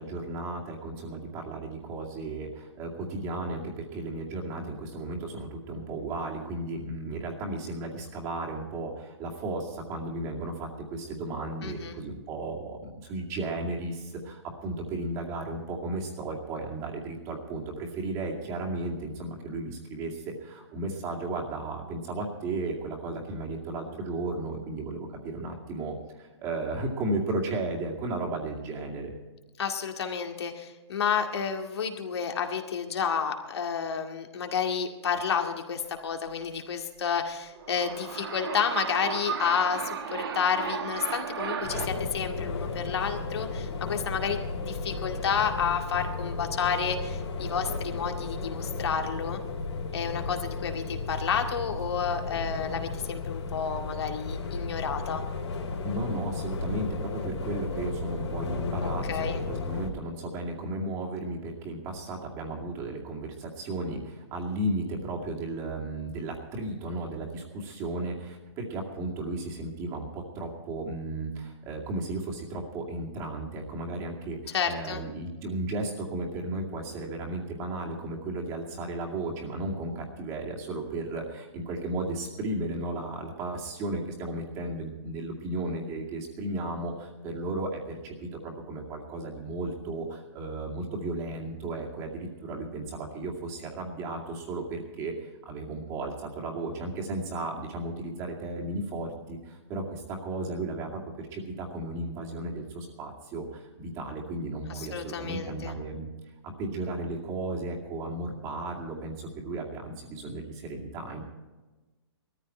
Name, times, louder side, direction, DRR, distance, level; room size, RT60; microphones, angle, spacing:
voice 1, 0.0-29.1 55.8-106.1 106.4-111.2, right 2 dB, 20° right, 0 dB, 2.3 m, -34 dB
voice 2, 11.6-12.0 29.6-49.4 49.9-55.2 58.8-59.4 74.5-75.0 104.8-105.7, left 6 dB, 70° left, 4 dB, 2.1 m, -30 dB
sound 1, 37.5-41.9, right 7 dB, 60° right, 1.7 m, -34 dB
sound 2, 41.6-59.9, left 3 dB, 85° left, 4.0 m, -34 dB
18.0 x 14.0 x 4.4 m, 1.2 s
hypercardioid pair, 165°, 14 cm